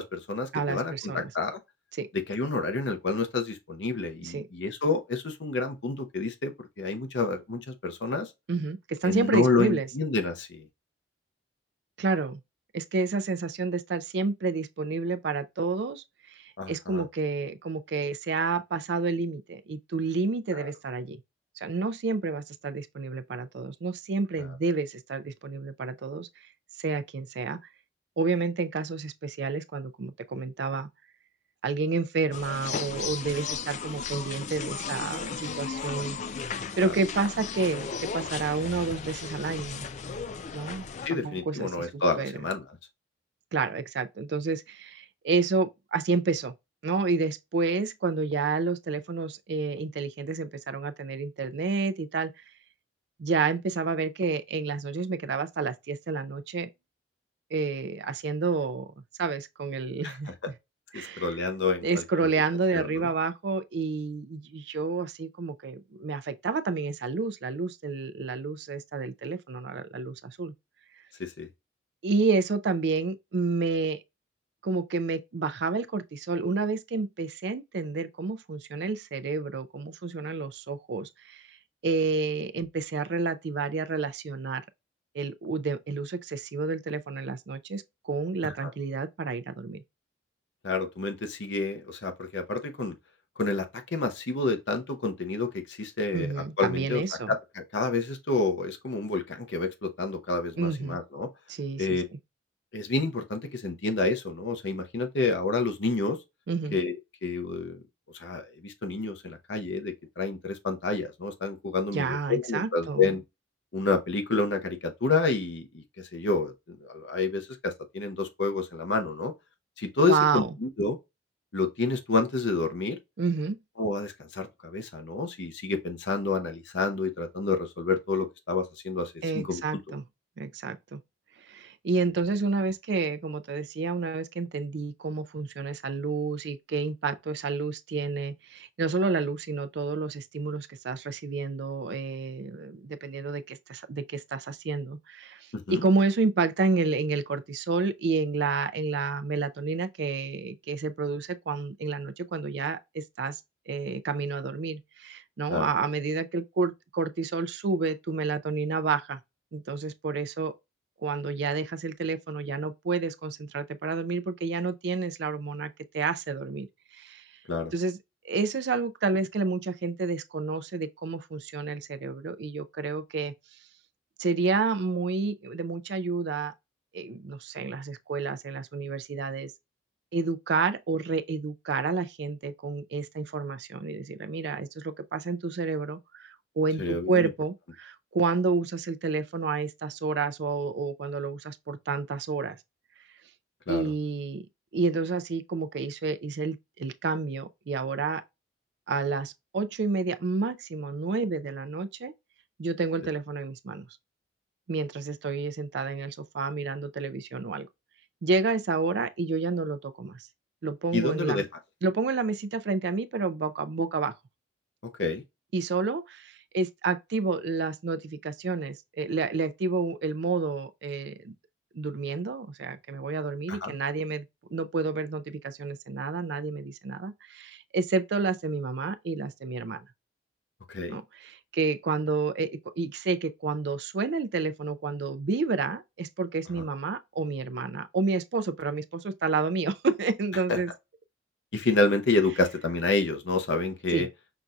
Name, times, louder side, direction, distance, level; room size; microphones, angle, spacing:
voice 1, 0.0-1.6 2.1-8.3 9.0-10.7 16.6-17.0 20.5-20.7 36.8-36.9 41.0-42.6 60.0-60.1 60.9-62.0 62.7-63.1 71.2-71.5 88.4-88.7 90.6-92.9 93.4-93.7 93.9-96.3 96.6-97.0 97.3-101.3 101.8-102.0 102.7-106.2 106.7-107.8 108.2-113.2 113.7-119.3 119.8-121.0 121.5-123.0 123.8-129.6 129.9-130.0 145.7-145.8 155.5-155.7 167.5-167.7 186.8-187.3 193.7-193.9 210.9-211.4 215.0-215.2 223.5-223.7 230.7-231.0 240.5-240.6 241.5-244.1, left 3 dB, 75° left, 0.8 m, -29 dB
voice 2, 0.5-1.3 2.0-2.1 4.2-4.5 8.5-9.9 12.0-12.4 12.7-21.2 21.6-26.3 26.8-27.6 28.2-30.9 31.6-36.2 36.8-39.9 40.5-42.3 43.5-46.5 46.8-52.3 53.2-56.7 57.5-58.9 59.2-60.3 60.9-61.3 61.8-70.5 72.0-74.0 74.6-81.6 81.8-84.6 85.1-89.8 96.1-97.3 100.6-101.0 101.5-102.0 106.5-106.8 111.9-113.1 120.1-120.5 123.2-123.6 129.2-130.0 130.4-131.0 131.5-153.4 153.7-159.2 159.5-160.5 161.0-166.7 167.0-167.2 167.7-168.0 168.2-173.3 174.2-176.5 176.9-179.5 180.1-192.6 193.7-194.4 194.7-198.2 198.9-202.1 202.6-203.9 204.7-207.7 208.2-210.3 210.6-211.5 211.8-214.1 215.5-221.3 221.7-224.3 224.5-229.8 230.9-240.7 243.9-244.1, right 4 dB, 65° right, 0.4 m, -30 dB
sound 1, 32.3-41.1, left 6 dB, 40° left, 0.3 m, -35 dB
5.9 x 2.6 x 2.3 m
head